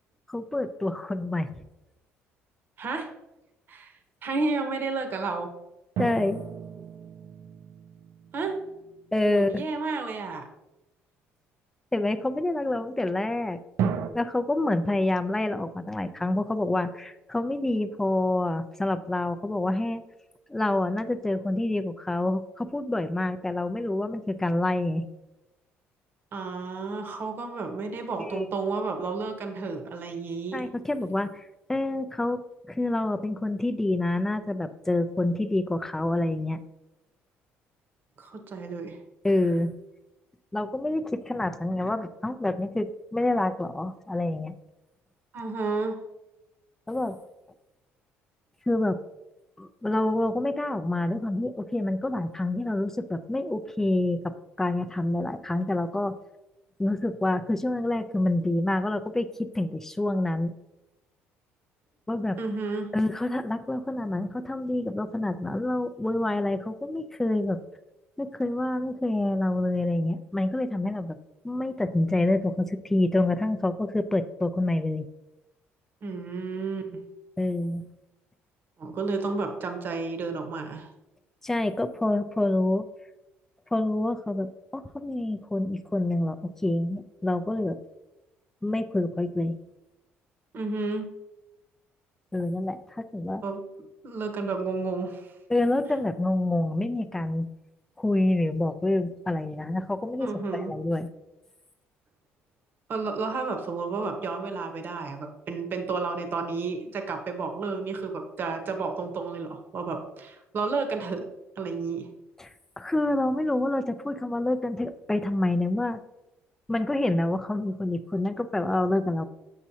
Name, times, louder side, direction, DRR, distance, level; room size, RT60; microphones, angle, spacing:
voice 1, 0.3-1.5 6.0-6.4 9.1-9.6 11.9-13.6 14.1-20.0 20.5-25.0 28.3-28.4 30.5-32.4 32.7-36.6 39.2-39.7 40.5-44.6 46.9-47.2 48.7-49.0 49.6-56.2 56.8-59.3 59.5-60.5 62.1-62.4 62.9-67.6 68.2-71.2 71.4-75.1 77.4-77.8 81.4-82.8 83.7-87.8 88.6-89.6 92.3-93.4 95.5-97.5 98.0-101.1 112.4-112.5 112.8-116.0 116.7-119.3, left 1 dB, 10° left, 9 dB, 0.4 m, -27 dB
voice 2, 2.8-3.1 3.7-3.9 4.2-5.5 8.3-8.6 9.3-10.4 26.3-30.7 38.2-39.0 45.3-46.0 62.4-62.9 76.0-77.0 78.8-80.9 90.5-91.1 93.4-93.6 94.0-95.3 100.2-100.8 102.9-111.3 111.6-112.1, right 4 dB, 45° right, 6 dB, 1.0 m, -31 dB
sound 1, 6.0-8.9 13.8-14.1, right 7 dB, 75° right, 0.5 m, -33 dB
7.4 x 6.1 x 2.7 m, 0.96 s
cardioid pair, 115°, 5 cm